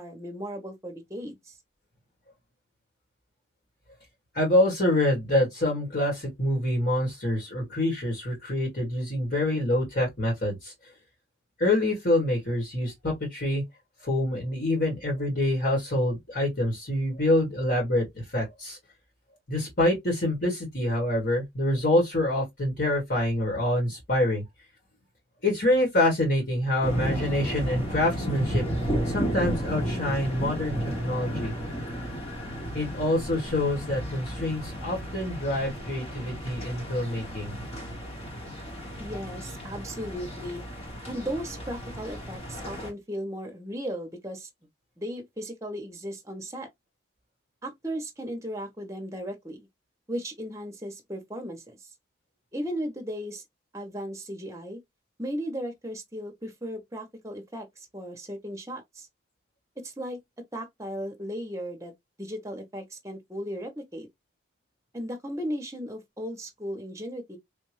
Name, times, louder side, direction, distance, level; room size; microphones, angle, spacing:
voice 1, 0.0-1.5 39.0-40.6 41.1-44.5 45.0-46.7 47.6-49.7 50.1-51.9 52.5-53.4 53.7-54.8 55.2-59.1 59.8-60.2 60.5-61.9 62.2-64.1 64.9-67.4, equal, 15° right, 0.9 m, -36 dB
voice 2, 4.3-10.7 11.6-13.6 14.0-18.8 19.5-24.4 25.4-28.6 29.1-30.8 31.0-31.5 32.7-37.5, left 1 dB, 50° left, 1.7 m, -26 dB
sound 1, 26.8-42.9, equal, 30° left, 1.3 m, -33 dB
3.7 x 2.5 x 3.1 m
head